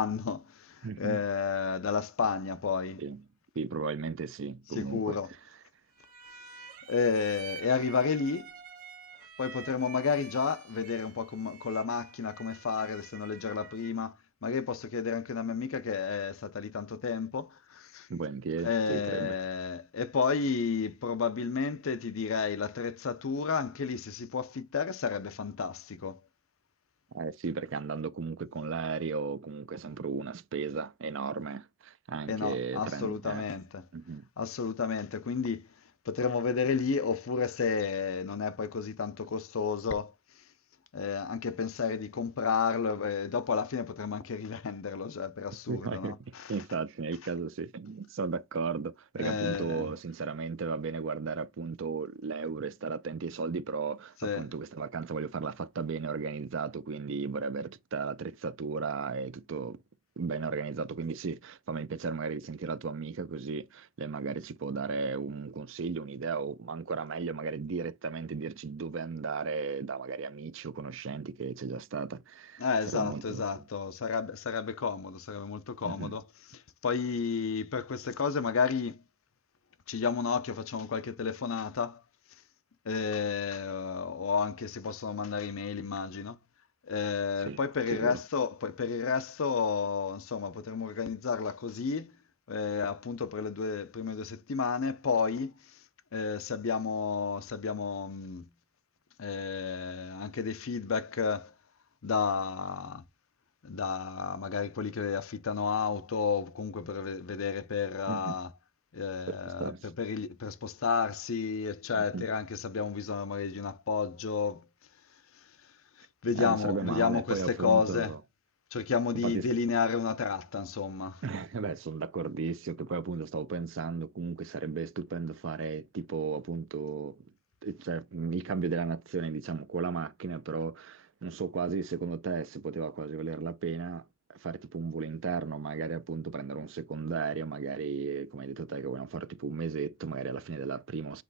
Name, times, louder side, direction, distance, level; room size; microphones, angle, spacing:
voice 1, 0.0-3.0 4.8-5.3 6.9-8.5 9.4-14.2 14.4-18.1 18.6-26.2 32.3-33.8 34.4-35.7 36.1-40.1 40.9-46.5 49.2-49.9 54.2-54.4 72.6-76.2 76.8-79.0 79.9-82.0 82.9-86.4 86.8-92.1 92.5-95.5 96.1-98.5 99.2-101.5 102.0-103.0 103.6-108.5 108.9-114.7 116.2-118.1 118.7-121.2, left 5 dB, 80° left, 0.6 m, -31 dB
voice 2, 0.8-1.2 3.0-3.2 3.6-5.2 18.1-19.4 27.1-33.4 33.9-34.3 45.7-59.8 60.2-73.6 75.8-76.2 87.4-87.6 87.9-88.2 108.1-108.4 109.3-109.9 111.9-112.3 116.3-118.2 119.2-119.4 121.2-127.3 127.6-134.0 134.3-141.2, right 5 dB, 65° right, 0.5 m, -35 dB
sound 1, 6.0-14.1, right 6 dB, 40° right, 1.3 m, -49 dB
7.7 x 3.1 x 4.0 m
head